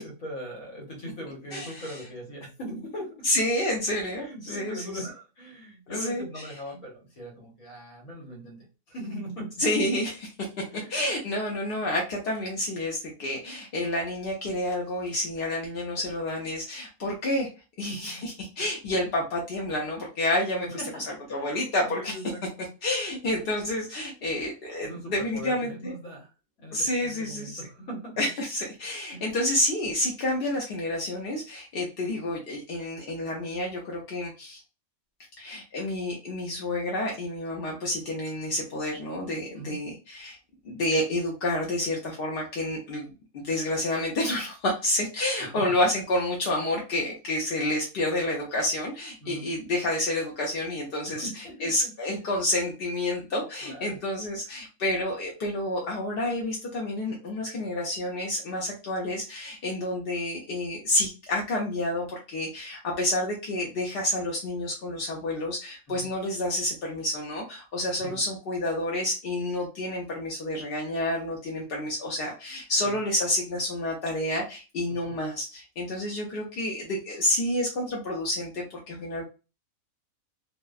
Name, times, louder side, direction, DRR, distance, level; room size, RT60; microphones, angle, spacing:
voice 1, 0.0-3.3 4.2-9.6 10.7-11.0 17.9-18.1 20.7-21.5 21.8-22.7 24.8-26.3 26.6-28.2 29.1-29.2 39.5-39.8 45.4-45.8 49.2-49.5 51.1-52.2 53.6-54.0 65.9-66.1 68.0-68.2 72.8-73.0 74.9-75.0, equal, 80° left, -1 dB, 1.5 m, -40 dB
voice 2, 1.5-2.0 3.2-5.1 5.9-6.4 9.6-10.3 10.9-17.5 17.8-22.2 22.8-25.9 26.7-27.6 28.2-34.6 35.4-40.4 40.6-79.2, left 1 dB, 60° left, -1 dB, 0.6 m, -29 dB
2.8 x 2.1 x 2.3 m, 0.31 s
omnidirectional pair, 1.5 m